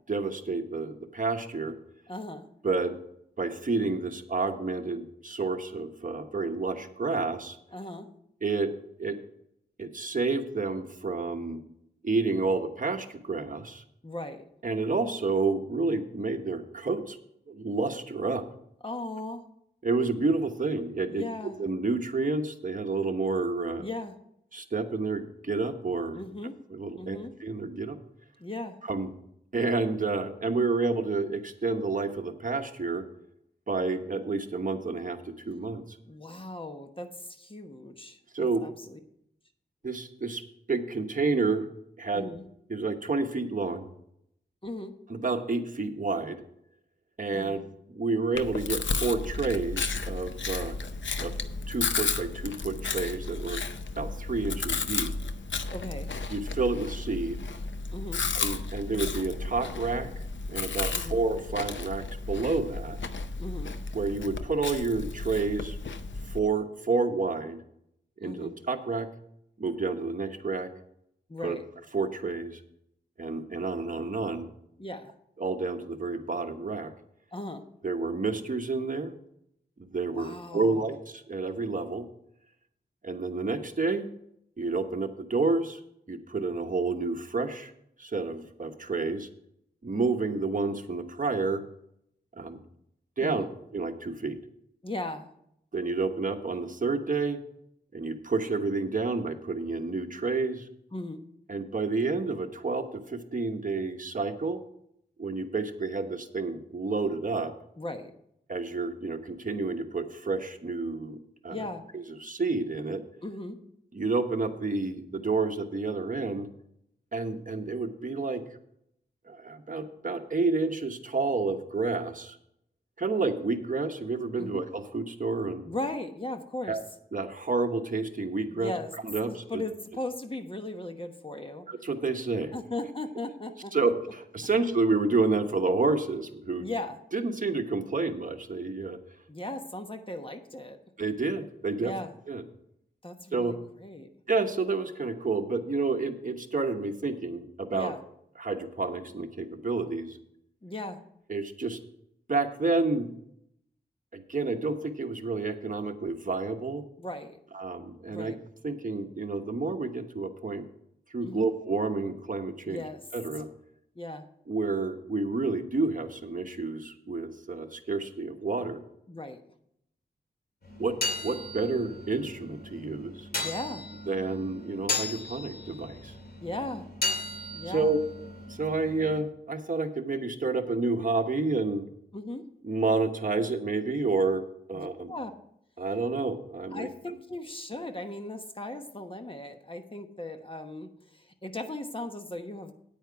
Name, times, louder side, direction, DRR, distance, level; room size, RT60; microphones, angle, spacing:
voice 1, 0.1-1.7 2.6-3.0 3.4-7.6 8.4-8.7 9.0-9.2 9.8-11.6 12.0-13.8 14.6-17.2 17.5-18.4 19.8-21.2 21.6-23.8 24.5-26.2 26.7-28.0 28.8-29.1 29.5-33.0 33.7-35.8 38.3-38.6 39.8-40.4 40.7-41.7 42.0-42.3 42.7-43.9 45.1-46.4 47.2-47.6 47.9-50.8 51.2-51.3 51.7-53.6 54.0-55.1 56.3-57.4 58.3-60.1 60.5-63.0 63.9-65.8 66.3-67.6 68.2-69.1 69.6-70.7 71.4-71.6 71.9-72.6 73.2-74.5 75.4-76.9 77.8-79.1 79.8-82.1 83.0-84.1 84.6-85.8 86.1-87.7 88.0-89.3 89.8-91.6 92.4-92.6 93.2-93.4 93.7-94.4 95.7-97.4 97.9-100.7 101.5-104.6 105.2-107.5 108.5-111.2 111.4-111.6 111.9-113.0 113.9-116.5 117.1-118.4 119.3-122.4 123.0-125.6 126.7-126.8 127.1-128.7 129.0-129.6 131.7-132.5 133.7-136.7 137.1-139.0 141.0-141.9 142.3-142.4 143.3-143.5 144.3-147.9 148.4-150.2 151.3-151.8 152.3-153.1 154.1-156.8 157.5-158.3 158.6-160.7 161.1-162.8 163.1-163.5 164.5-168.8 170.8-170.9 171.2-173.3 174.1-176.1 177.7-178.0 178.5-181.9 182.6-184.4 184.7-185.1 185.8-186.9, right 3 dB, 45° right, 5 dB, 1.1 m, -29 dB
voice 2, 2.1-2.5 7.7-8.1 14.0-14.4 18.8-19.4 21.1-21.6 23.8-24.2 26.1-26.6 27.0-27.3 28.4-28.8 36.1-39.0 42.1-42.4 44.6-44.9 47.3-47.6 55.7-56.1 57.9-58.2 60.9-61.2 63.4-63.7 68.2-68.5 71.3-71.6 74.8-75.1 77.3-77.6 80.1-80.9 93.2-93.5 94.8-95.3 100.9-101.2 107.8-108.1 111.5-111.8 113.2-113.6 124.4-124.6 125.6-126.8 128.5-128.9 129.3-131.7 132.5-133.8 136.6-137.0 139.3-140.8 141.8-142.1 143.0-144.1 147.7-148.0 150.6-151.0 157.0-157.4 158.1-158.4 161.2-161.5 162.7-163.0 163.9-164.3 169.1-169.4 173.3-173.8 176.4-176.9 177.5-177.9 182.1-182.4 184.7-185.3 186.7-192.7, left 2 dB, 30° left, 6 dB, 1.1 m, -37 dB
Chewing mastication, 48.3-66.4, left 4 dB, 85° left, 0.7 m, -33 dB
sound 1, 170.6-179.2, left 3 dB, 55° left, 2.7 m, -36 dB
9.3 x 9.1 x 4.7 m, 0.73 s
wide cardioid pair, 90°, 19 cm